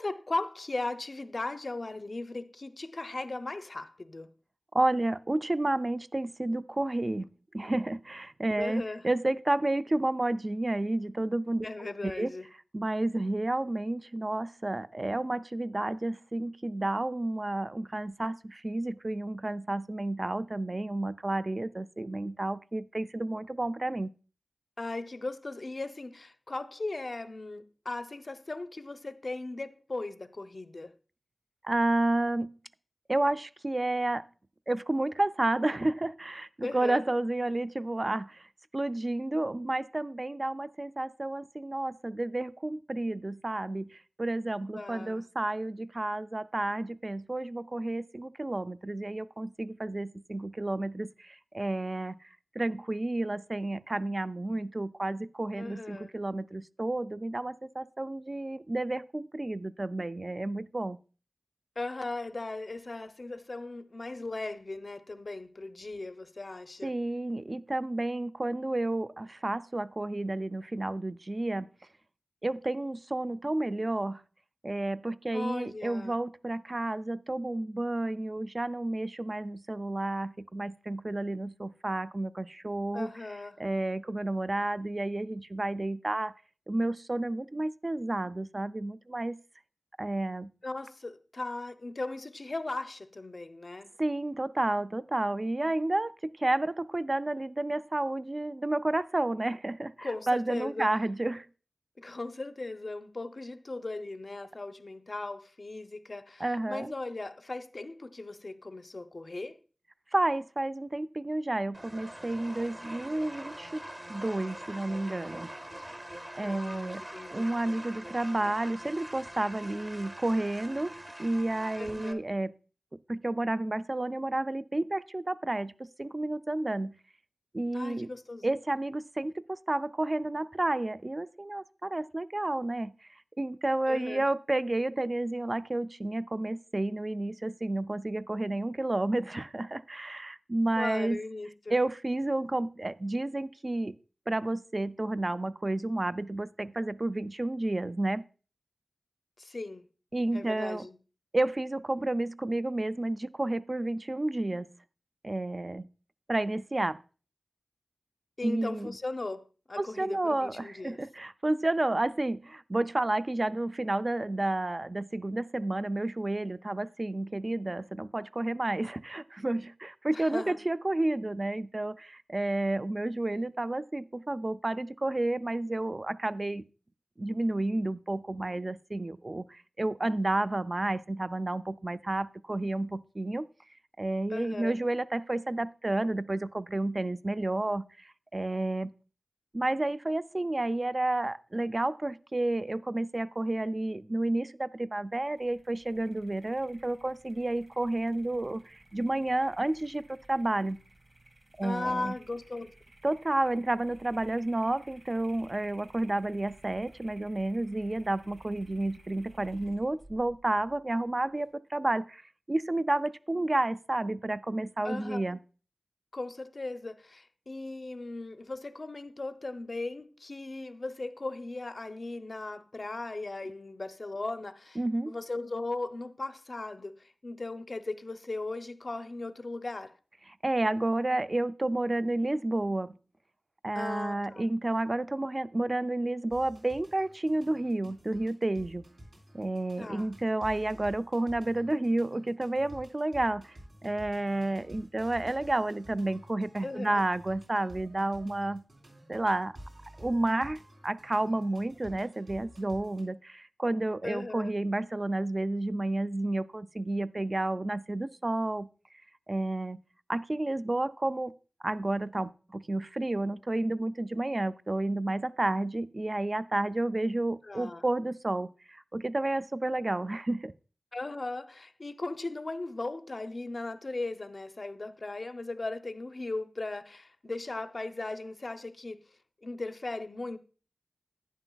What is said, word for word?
Conta qual que é a atividade ao ar livre que te carrega mais rápido? Olha, ultimamente tem sido correr. Eh, Aham. eu sei que tá meio que uma modinha aí de todo mundo É correr, verdade. mas realmente, nossa, é uma atividade, assim, que dá uma um cansaço físico e um cansaço mental também, uma clareza, assim, mental que tem sido muito bom pra mim. Ai, que gostoso. E assim, qual que é, hum, a sensação que você tem depois da corrida? Ah, eu acho que é eu fico muito cansada, o Aham. coraçãozinho ali, tipo, ah, explodindo, mas também dá uma sensação assim, nossa, dever cumprido, sabe. Por exemplo, quando eu Tá. saio de casa à tarde e penso: "Hoje vou correr cinco quilômetros", e aí eu consigo fazer esses cinco quilômetros, eh, tranquila, sem caminhar muito, quase correndo os cinco Aham. quilômetros todo, me dá uma sensação de dever cumprido também, é é muito bom. Aham, dá essa sensação mais leve, né, também para o dia, você acha? Sim, e também quando eu a faço a corrida ali no final do dia, eu tenho um sono tão melhor, eh, porque aí eu Olha. volto pra casa, tomo um banho, já não mexo mais no celular, fico mais tranquila ali no sofá com o meu cachorro, Aham. eh, com o meu namorado, e aí a gente vai deitar, o meu sono é muito mais pesado, sabe, muito mais, eh Nossa, tá. Então isso te relaxa também, né? Sim, total, total. E ainda de quebra eu tô cuidando ali da minha saúde do meu coração, né, Com fazendo um certeza. cardio. Com certeza, um pouco de tudo ali, né, a saúde mental, física. Mas Aham. olha, faz tempo que você começou a correr? Faz, faz um tempinho já, eu comecei em dois mil e vinte e dois, se não me engano. Tá, Eh, um entendi. amigo do trabalho sempre postava ali correndo, e aí, Aham. eh, porque eu morava em Barcelona e eu morava ali bem pertinho da praia, tipo cinco minutos andando. Ai, que E gostoso. esse amigo sempre postava correndo na praia, e eu assim: "Nossa, parece legal, né". Então eu ia, Aham. eu peguei o tenizinho lá que eu tinha, comecei no início, assim, não conseguia correr nem um quilômetro, Claro, mas eu isso. fiz um com eh, dizem que pra você tornar uma coisa um hábito, você tem que fazer por vinte e um dias, né. Sim, é Então, verdade. eu fiz o compromisso comigo mesma de correr por vinte e um dias, eh, pra iniciar. Então E funcionou a corrida por funcionou, vinte e um dias? funcionou. Assim, vou te falar que já no final da da da segunda semana, meu joelho estava assim: "Querida, você não pode correr mais", porque eu nunca tinha corrido, né, então, eh, o meu joelho estava assim: "Por favor, pare de correr", mas eu acabei diminuindo um pouco mais, assim, o eu andava mais, tentava andar um pouco mais rápido, corria um pouquinho, eh, e aí meu Aham. joelho até foi se adaptando, depois eu comprei um tênis melhor, eh, mas aí foi assim, aí era legal porque eu comecei a correr ali no início da primavera e aí foi chegando o verão, então eu conseguia ir correndo de manhã antes de ir para o trabalho. Ah, gostoso. Total, eu entrava no trabalho às nove, então, eh, eu acordava ali às sete mais ou menos, ia, dava uma corridinha de trinta, quarenta minutos, voltava, me arrumava e ia para o trabalho. Isso me dava tipo um gás, sabe, para começar o Aham, dia. com certeza. E, hum, você comentou também que você corria ali na praia em Barcelona, Uhum. você usou no passado, então quer dizer que você hoje corre em outro lugar? É, agora eu tô morando em Lisboa. Ah, Ah, tá. então agora eu tô morren morando em Lisboa, bem pertinho do rio, do rio Tejo. Eh, Tá. então aí agora eu corro na beira do rio, o que também é muito legal. Eh, então é é legal ali também correr perto da Aham. água, sabe, dá uma, sei lá, o mar acalma muito, né, você vê as ondas. Quando eu eu Aham. corria em Barcelona, às vezes de manhãzinha eu conseguia pegar o nascer do sol. Eh, aqui em Lisboa, como agora tá um pouquinho frio, eu não tô indo muito de manhã, eu tô indo mais à tarde, e aí à tarde eu vejo o Tá. pôr do sol, o que também é super legal. Aham. E continua envolta ali na natureza, né, saiu da praia, mas agora tem o rio pra deixar a paisagem, você acha que interfere muito?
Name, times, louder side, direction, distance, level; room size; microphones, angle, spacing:
voice 1, 0.0-4.3 8.6-9.1 11.6-12.5 24.8-30.9 36.6-37.0 44.7-45.3 55.6-56.1 61.8-66.9 75.3-76.2 82.9-83.6 90.6-93.9 100.0-100.9 102.0-109.6 116.4-117.3 121.8-122.2 127.7-128.4 133.9-134.2 140.7-141.7 149.4-149.8 150.3-151.0 158.4-161.0 170.1-170.6 184.3-184.8 201.6-202.7 214.8-215.2 216.1-224.8 225.1-230.0 233.7-234.5 239.8-240.1 246.6-247.0 254.0-254.5 267.4-267.8 270.9-279.0 279.4-280.4, left 2 dB, 60° left, 0.6 m, -37 dB
voice 2, 4.7-7.3 7.5-12.3 12.7-24.1 31.6-32.5 33.1-34.2 34.7-38.5 38.7-52.2 52.6-61.0 66.8-71.7 72.4-74.2 74.6-83.1 83.6-86.3 86.7-89.4 90.0-90.5 94.0-101.5 106.4-106.9 110.1-113.8 114.1-115.5 116.3-117.0 117.3-120.9 121.2-122.5 123.1-126.9 127.5-128.1 128.4-132.9 133.4-141.2 141.7-143.9 144.3-148.2 150.1-150.9 151.3-154.7 155.2-155.8 156.3-157.0 158.4-159.0 159.8-176.6 177.2-183.5 184.0-188.9 189.5-200.8 201.6-202.2 203.0-212.2 212.5-215.4 224.8-225.2 230.4-232.9 233.6-238.9 239.3-243.5 243.8-248.6 249.1-249.6 250.0-258.7 259.3-259.8 260.1-261.3 261.6-270.5, right 2 dB, 40° right, 0.4 m, -31 dB
sound 1, 111.7-122.1, right 1 dB, 25° right, 0.8 m, -44 dB
sound 2, 195.2-211.5, right 1 dB, 60° right, 3.9 m, -58 dB
sound 3, 236.3-253.0, equal, 75° right, 3.5 m, -51 dB
11.0 x 9.9 x 2.3 m
wide cardioid pair, 65°, 0 cm